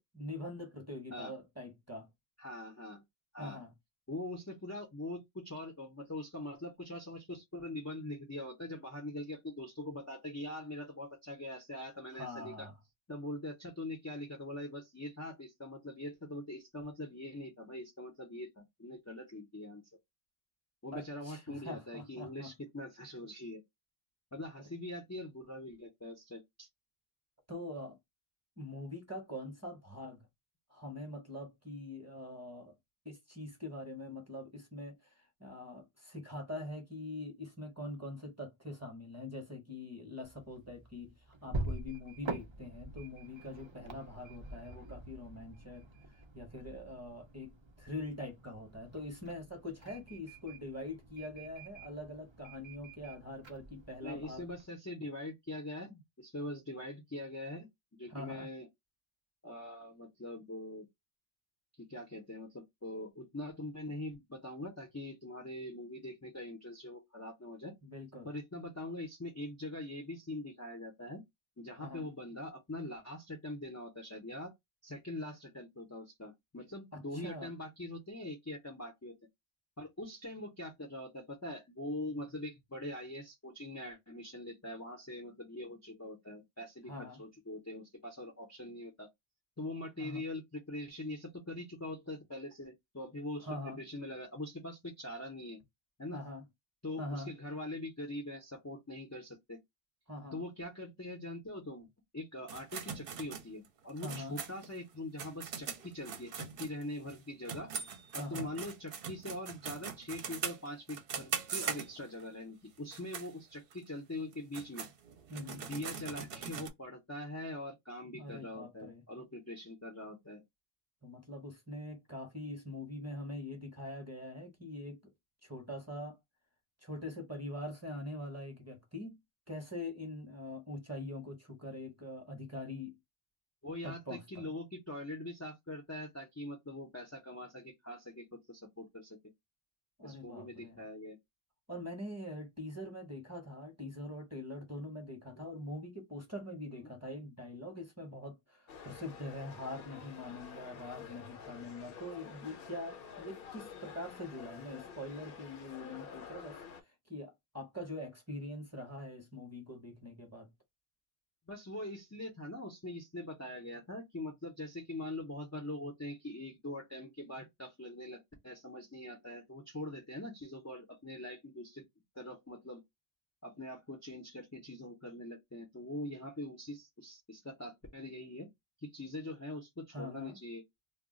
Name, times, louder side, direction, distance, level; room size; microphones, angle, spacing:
voice 1, 0.1-2.1 3.4-3.7 12.1-12.7 20.9-22.5 24.6-24.7 27.5-28.0 28.6-30.3 30.7-32.7 33.0-41.1 41.4-45.9 46.3-47.5 47.8-54.4 58.1-58.5 67.9-68.3 71.8-72.1 76.9-77.5 86.9-87.2 90.0-90.2 93.4-93.8 96.1-96.4 97.0-97.3 100.1-100.4 104.0-104.4 108.2-108.5 115.3-115.6 118.2-119.0 121.0-125.0 125.4-126.2 126.8-129.2 129.5-133.0 133.8-134.5 140.0-140.8 141.7-156.6 157.1-160.5 179.9-180.4, left 1 dB, 15° right, 0.7 m, -44 dB
voice 2, 2.4-3.0 3.3-3.6 4.1-12.7 13.1-19.8 20.8-23.6 24.3-26.7 54.0-57.7 57.9-58.7 59.4-60.9 61.8-67.7 68.2-71.2 71.6-74.5 74.8-79.2 79.8-89.1 89.6-95.6 96.0-96.2 96.8-99.6 100.3-101.9 102.1-107.7 108.1-114.9 115.6-120.4 133.6-139.2 140.0-141.2 145.4-145.5 146.7-146.9 161.5-171.9 172.1-172.8 173.4-178.5 178.8-180.6, left 1 dB, 25° left, 0.4 m, -43 dB
sound 1, 40.2-54.6, right 2 dB, 45° right, 0.3 m, -46 dB
sound 2, 102.5-107.2 107.5-112.2 112.8-113.3 113.7-113.8 114.3-116.7, right 6 dB, 70° right, 0.8 m, -41 dB
sound 3, 148.7-156.8, left 7 dB, 65° left, 0.8 m, -49 dB
2.3 x 2.1 x 3.6 m
omnidirectional pair, 1.1 m